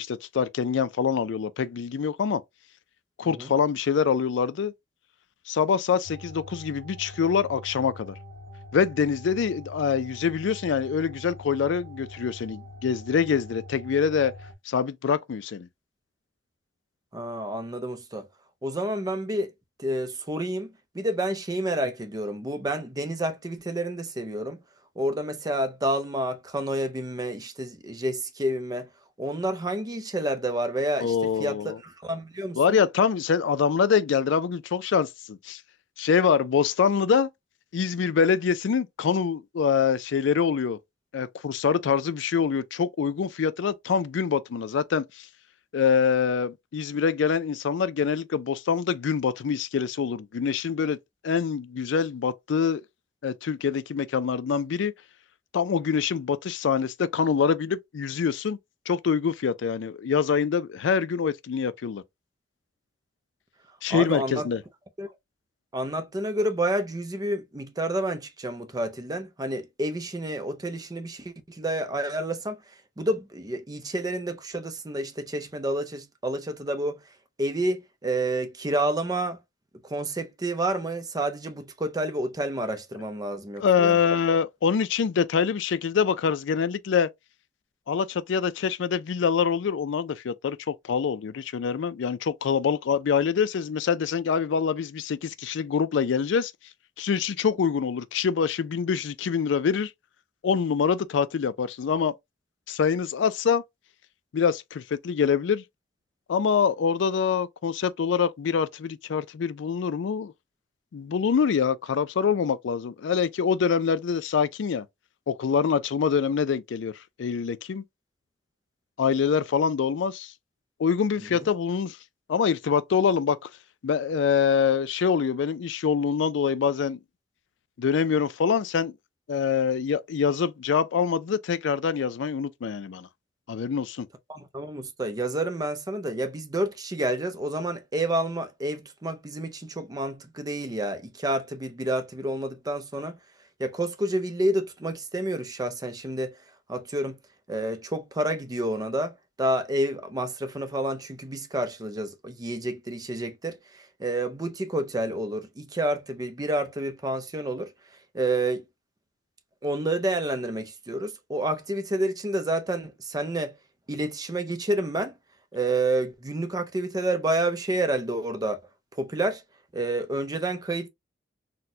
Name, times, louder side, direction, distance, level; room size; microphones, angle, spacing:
voice 1, 0.0-2.4 3.2-4.7 5.5-8.2 8.7-14.3 14.7-15.7 31.0-31.8 32.6-35.6 36.0-37.3 37.7-40.8 41.1-45.3 45.7-51.0 51.2-52.8 53.2-54.9 55.5-58.6 58.9-62.0 63.8-64.6 83.6-87.1 87.9-96.5 97.0-99.9 100.4-102.1 102.7-103.6 104.3-105.6 106.3-110.3 110.9-114.9 115.3-116.9 117.2-117.8 119.0-120.3 120.8-122.0 122.3-123.4 123.8-127.0 127.8-128.9 129.3-133.1 133.5-134.1, left 6 dB, 75° left, 0.4 m, -25 dB
sound 1, 6.0-14.5, left 1 dB, 85° right, 0.9 m, -44 dB
voice 2, 17.1-18.3 18.6-19.5 19.8-24.6 25.0-28.9 29.2-32.8 63.9-64.5 65.0-65.1 65.7-72.6 73.0-77.0 77.4-79.4 79.8-84.0 121.3-121.5 134.3-143.2 143.6-146.4 146.7-147.2 147.5-157.7 158.1-158.6 159.6-163.6 163.9-165.1 165.5-168.6 169.0-169.4 169.7-170.9, right 1 dB, 20° right, 0.5 m, -29 dB
4.1 x 2.2 x 2.6 m
head